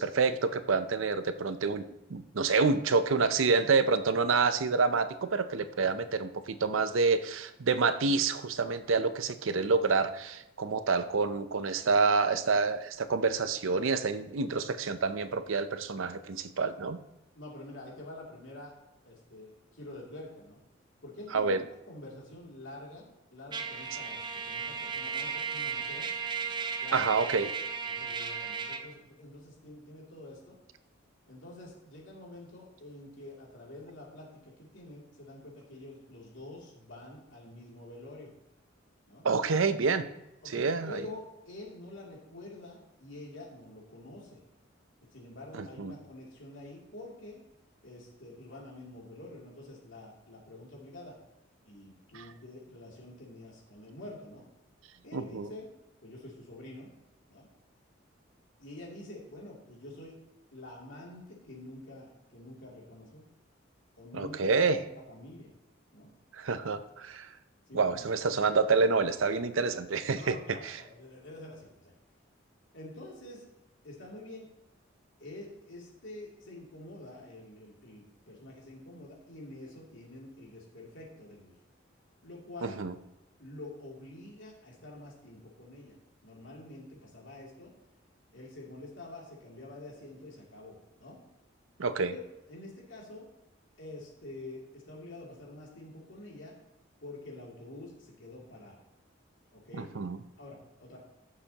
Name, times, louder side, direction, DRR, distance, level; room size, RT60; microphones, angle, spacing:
voice 1, 0.0-17.0 21.3-21.6 26.9-27.5 39.2-40.1 40.5-41.0 45.5-45.9 55.1-55.5 64.1-64.8 66.3-67.3 67.7-70.4 70.6-70.8 82.6-82.9 91.8-92.1 99.7-100.2, right 4 dB, 85° right, 11 dB, 0.6 m, -28 dB
voice 2, 17.3-18.7 19.0-20.6 21.0-26.1 26.7-27.1 27.8-30.6 31.3-38.3 39.1-39.3 40.4-44.4 45.0-47.4 47.8-51.2 51.6-54.5 55.0-55.7 56.0-56.9 57.3-57.5 58.6-60.2 60.5-63.3 64.0-64.4 64.9-65.5 65.9-66.1 67.7-68.1 70.1-71.9 72.7-73.4 73.8-74.5 75.2-81.6 82.2-82.8 83.4-85.9 86.2-87.7 88.3-91.2 92.1-92.2 92.5-93.3 93.8-96.5 97.0-98.8 99.5-99.9 100.4-101.0, left 1 dB, 70° left, -3 dB, 2.8 m, -47 dB
Trumpet, 23.5-28.9, right 6 dB, 20° right, 0.7 m, -35 dB
15.0 x 6.8 x 2.9 m, 0.95 s
head